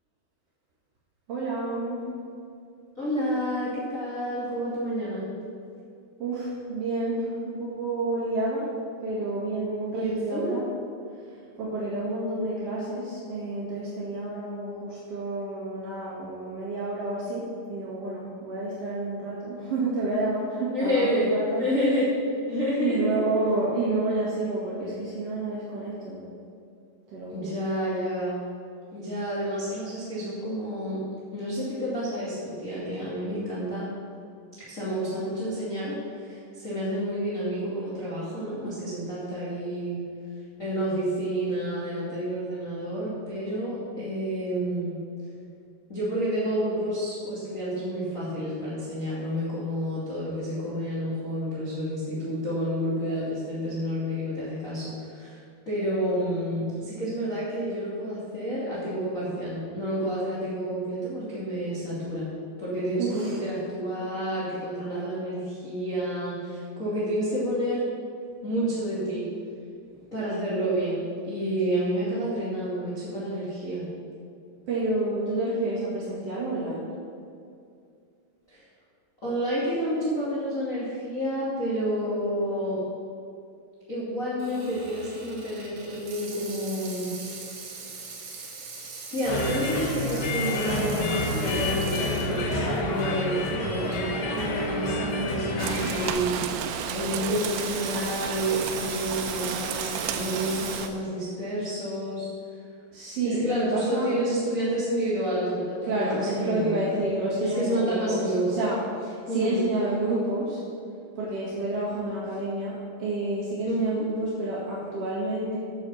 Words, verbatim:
Hola. Hola, ¿qué tal? ¿Cómo va tu mañana? Uf, bien, un poco liada, pero bien, tengo un ¿Y ratillo eso? ahora, pues porque tengo un montón de clases, eh, entonces tenía ahora como justo nada, como media hora o así, y digo, bueno, voy a distraerme un rato, te voy a llamar para hablar un rato y luego, y luego ya sigo, porque es que si no, no desconecto, te lo juro. Ya, ya. Ya, además clases que son como, no sé si a ti te pasa esto, tía, que a mí me encanta, o sea, me gusta mucho enseñar, se me hace muy dinámico como trabajo, ¿no? Más que sentarte ahí en una oficina delante de un ordenador, pero em, yo porque tengo grupos o estudiantes muy fáciles para enseñar, no me como todo lo que se come a lo mejor un profesor de instituto o en un grupo de adolescentes enorme que no te hace caso. Pero mm, sí que es verdad que yo lo puedo hacer a tiempo parcial, no lo puedo hacer a tiempo completo porque me satura, porque tienes como que Uf, interactuar, que controlar la energía, como que tienes que poner mucho de ti para hacerlo bien y a mí me acaba drenando, me chupa la energía. pero ¿tú te refieres a presencial o online? Online quizá me chupa menos la energía, pero igualmente tienes que mantener también como... Tía, no tienes que ser responsable de la clase porque es como, joder, empatizar con esa persona y el movimiento corporal, estimular, movimientos un poco más dispersos. Es Sí, que lo que claro, tú solo pasa, tienes estudiantes individuales, ¿verdad? Que no claro, tienes eso es lo que te iba a en... decir, no estoy Tienes que en se nota más en grupos. O grupo. sea, sí he Ujú, enseñado en grupos, porque estuve trabajando en academia, eh, sí que he enseñado en ujú. grupos, pero actualmente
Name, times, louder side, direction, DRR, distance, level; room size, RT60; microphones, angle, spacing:
voice 1, 1.3-2.0 6.2-8.6 9.0-10.6 11.2-21.6 22.8-26.2 27.1-27.6 63.0-63.4 74.7-76.9 102.9-104.1 105.8-110.6 111.2-115.6, right 2 dB, 50° right, -8 dB, 1.8 m, -29 dB
voice 2, 2.9-5.2 9.9-10.5 20.7-21.3 21.6-23.1 27.3-28.4 28.9-31.1 31.3-33.9 34.6-40.0 40.6-45.0 45.9-55.4 55.6-62.3 62.6-67.8 68.4-69.2 70.1-73.8 78.5-78.6 79.2-82.8 83.9-87.1 89.1-96.4 96.9-102.3 103.2-107.0 107.4-108.7 109.3-109.7 113.7-114.0, equal, 30° left, -10 dB, 1.4 m, -29 dB
Water tap faucet / Sink (filling or washing), 84.4-92.8 93.3-93.4 94.1-94.4 96.0-100.9, right 4 dB, 65° right, 3.6 m, -39 dB
sound 1, 89.2-96.1, left 1 dB, 65° left, 3.3 m, -29 dB
Rain, 95.6-100.9, right 8 dB, 85° right, 2.7 m, -32 dB
9.5 x 6.6 x 7.1 m, 2.4 s
omnidirectional pair, 5.7 m